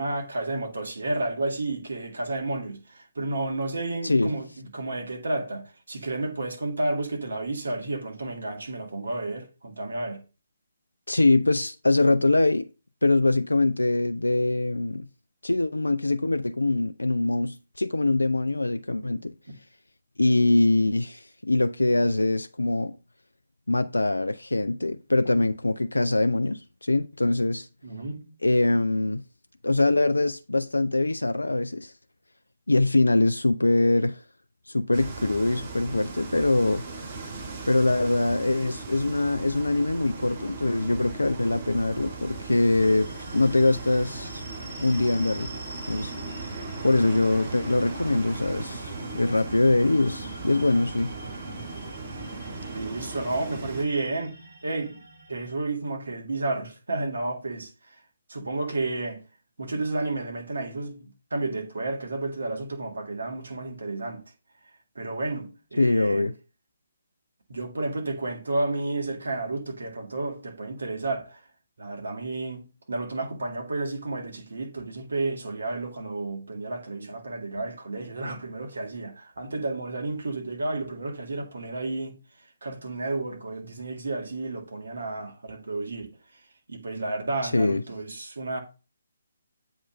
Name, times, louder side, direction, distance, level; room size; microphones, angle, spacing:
voice 1, 0.0-10.2 27.8-28.4 52.7-55.0 55.3-57.7 58.3-59.2 59.6-64.2 65.0-66.3 67.5-71.4 71.8-82.2 82.6-86.1 86.7-88.6, right 2 dB, 65° right, 2.0 m, -31 dB
voice 2, 11.1-12.6 13.0-15.1 15.4-19.3 20.2-23.0 23.7-27.7 28.4-29.2 29.6-31.9 32.7-34.2 34.7-36.9 37.7-44.4 44.8-45.5 45.9-51.1 65.8-66.3 87.4-87.8, left 2 dB, 75° left, 0.3 m, -23 dB
sound 1, 34.9-53.8, right 3 dB, 35° right, 4.4 m, -38 dB
sound 2, 42.8-55.6, right 1 dB, 85° right, 2.0 m, -45 dB
7.9 x 3.7 x 5.1 m
figure-of-eight pair, 140°, 0 cm